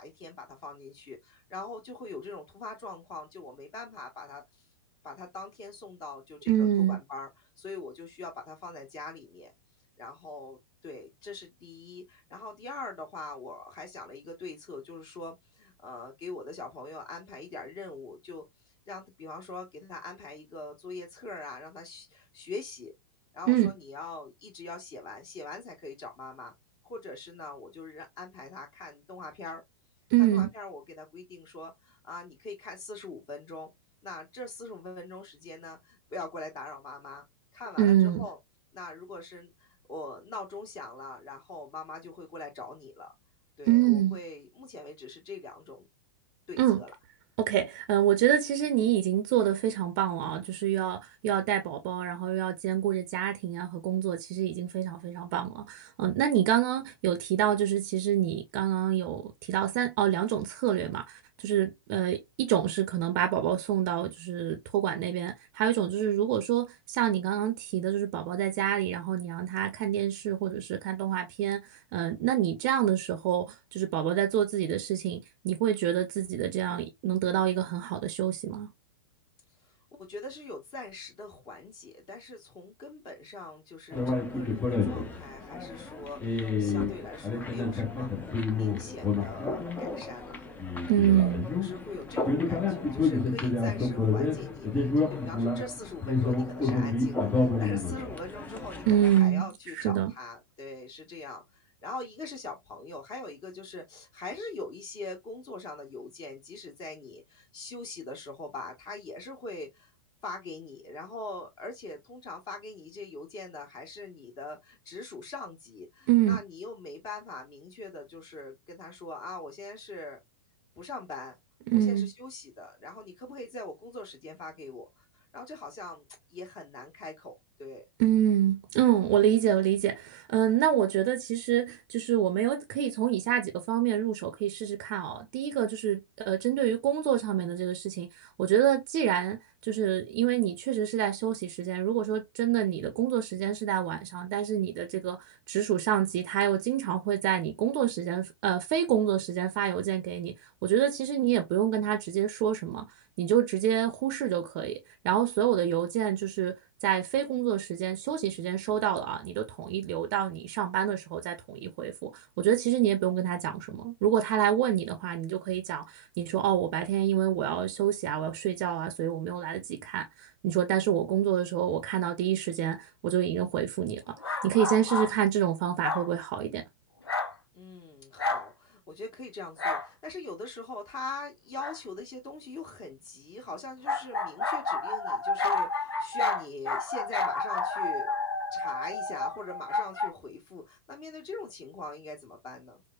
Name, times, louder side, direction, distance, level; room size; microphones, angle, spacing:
voice 1, 0.0-4.4 5.0-9.5 10.0-18.4 18.9-22.9 23.3-26.5 26.8-29.6 30.2-33.7 34.0-37.2 37.5-38.4 38.7-43.1 43.6-45.9 46.5-46.9 79.6-90.4 91.1-109.9 110.2-120.2 120.8-121.3 121.7-127.3 127.6-127.8 177.5-188.1 188.5-192.8, left 3 dB, 30° left, 1.4 m, -42 dB
voice 2, 6.5-7.0 23.5-23.7 30.1-30.5 37.8-38.3 43.7-44.2 46.6-46.8 47.4-78.7 90.9-91.5 98.9-99.5 99.8-100.1 116.1-116.4 121.7-122.1 128.0-150.3 150.6-152.9 153.2-154.8 155.0-156.6 156.8-176.6, right 11 dB, 50° right, 0.6 m, -27 dB
sound 1, 83.9-99.2, left 4 dB, 15° left, 0.6 m, -30 dB
sound 2, 174.2-175.1 175.8-176.1 177.1-177.3 178.2-178.4 179.6-179.9 181.6-181.8 183.9-190.1, left 3 dB, 90° left, 0.5 m, -30 dB
4.6 x 2.1 x 2.4 m
figure-of-eight pair, 100°, 13 cm